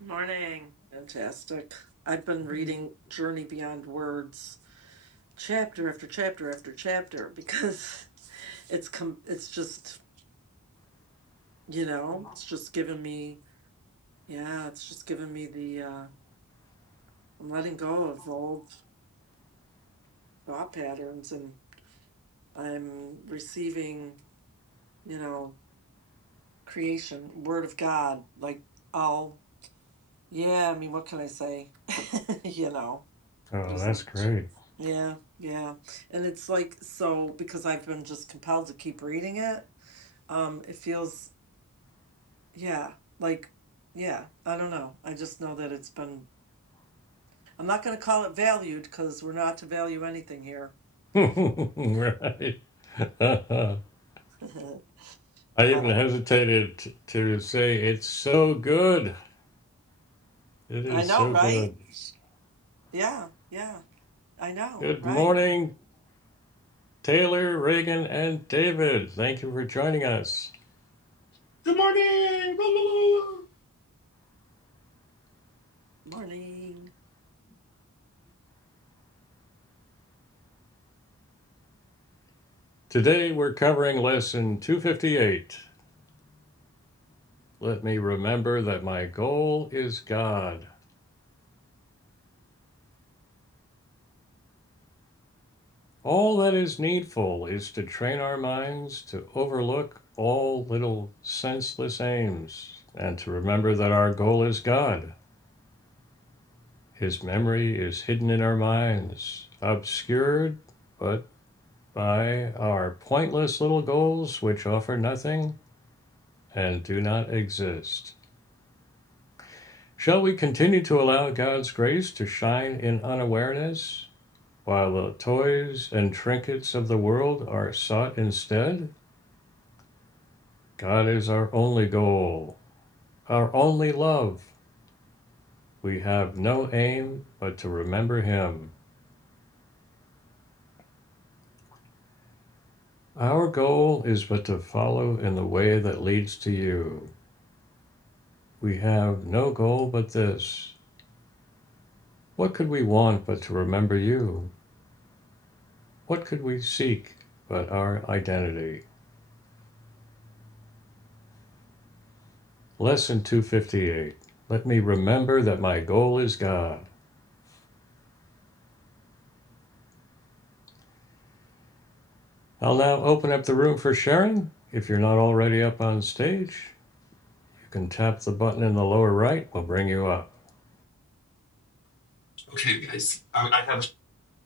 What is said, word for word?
Morning. Fantastic. I've been reading Journey Beyond Words chapter after chapter after chapter because it's com it's just, you know, it's just giving me, yeah, it's just giving me the, uh, I'm letting go of old thought patterns, and I'm receiving, you know, creation, Word of God, like, oh, yeah, I mean, what can I say? You know. Oh, that's great. Yeah, yeah. And it's like, so, because I've been just compelled to keep reading it, um, it feels, yeah, like, yeah, I don't know. I just know that it's been, I'm not going to call it valued, because we're not to value anything here. Right. I even hesitated t- to say it's so good. It is I know, so right? Good. Yeah, yeah, I know. Good right? morning, Taylor, Reagan, and David. Thank you for joining us. Good morning. Morning. Today we're covering lesson two fifty-eight. Let me remember that my goal is God. All that is needful is to train our minds to overlook all little senseless aims and to remember that our goal is God. His memory is hidden in our minds, obscured, but by our pointless little goals which offer nothing and do not exist. Shall we continue to allow God's grace to shine in unawareness while the toys and trinkets of the world are sought instead? God is our only goal, our only love. We have no aim but to remember Him. Our goal is but to follow in the way that leads to you. We have no goal but this. What could we want but to remember you? What could we seek but our identity? Lesson two fifty-eight. Let me remember that my goal is God. I'll now open up the room for sharing. If you're not already up on stage, you can tap the button in the lower right. We'll bring you up. Okay, guys. I have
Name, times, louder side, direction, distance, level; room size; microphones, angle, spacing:
voice 1, 0.0-4.6 4.8-5.1 5.4-10.0 11.7-13.4 14.3-16.1 17.4-18.6 20.5-21.5 22.5-24.2 25.1-25.5 26.7-28.6 28.9-29.4 30.3-33.0 33.7-34.3 34.8-41.2 42.5-43.5 43.9-46.3 47.6-50.7 54.4-55.1 55.7-55.9 60.9-61.7 61.9-62.1 62.9-63.8 64.4-65.3 76.1-76.9, right 4 dB, 85° right, 0.6 m, -32 dB
voice 2, 33.5-34.5 51.1-52.6 52.9-53.8 55.6-59.2 60.7-61.7 64.8-65.7 67.0-70.5 82.9-85.7 87.6-90.6 96.0-99.9 100.2-105.1 107.0-110.6 111.0-111.2 112.0-115.5 116.5-118.1 119.4-124.1 124.7-128.9 130.8-132.5 133.3-134.4 135.8-138.7 143.2-147.1 148.6-150.7 152.4-154.5 156.1-157.1 157.5-158.8 162.8-164.1 164.5-166.8 172.6-176.7 177.7-180.3, left 2 dB, 15° left, 0.4 m, -25 dB
voice 3, 71.6-73.4 182.5-183.9, left 2 dB, 50° left, 1.0 m, -24 dB
2.9 x 2.2 x 3.1 m
head